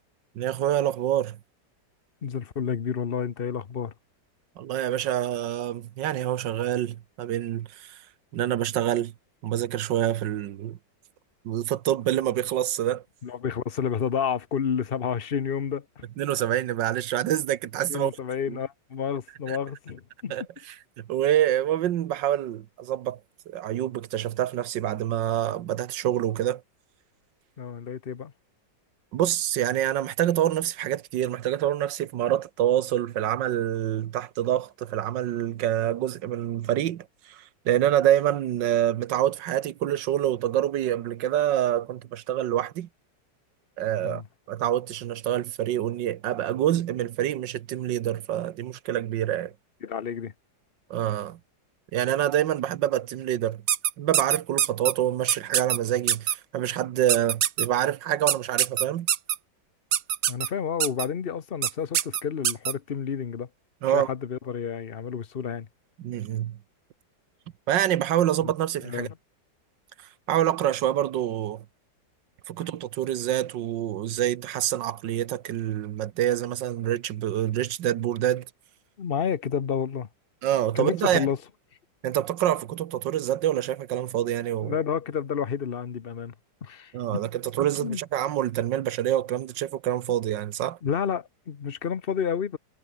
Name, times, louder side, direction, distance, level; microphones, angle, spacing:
voice 1, 0.4-1.4 4.6-8.0 8.3-9.1 9.4-10.8 11.4-13.0 16.2-18.1 18.5-18.6 19.5-19.6 20.3-20.4 21.0-23.2 23.5-26.6 29.1-42.9 43.8-44.2 44.5-49.5 50.9-51.4 51.9-53.6 54.0-59.1 63.8-64.1 66.0-66.6 67.7-69.1 70.3-71.6 72.5-78.5 80.4-81.3 82.0-84.8 86.9-90.8, right 11 dB, 80° right, 1.6 m, -26 dB
voice 2, 2.2-3.9 13.2-16.0 17.9-20.3 27.6-28.3 44.0-44.2 49.8-50.3 60.3-63.5 63.9-65.7 68.4-68.5 68.8-69.1 79.0-80.1 80.7-81.4 84.6-86.3 86.6-87.2 87.8-88.0 90.8-92.6, left 7 dB, 40° left, 1.0 m, -30 dB
sound 1, 53.7-54.9 55.3-55.8 56.1-56.3 57.1-57.7 58.3-59.3 59.9-60.5 60.8-61.0 61.6-61.7 61.9-62.7, right 10 dB, 55° right, 1.2 m, -23 dB
omnidirectional pair, 2.0 m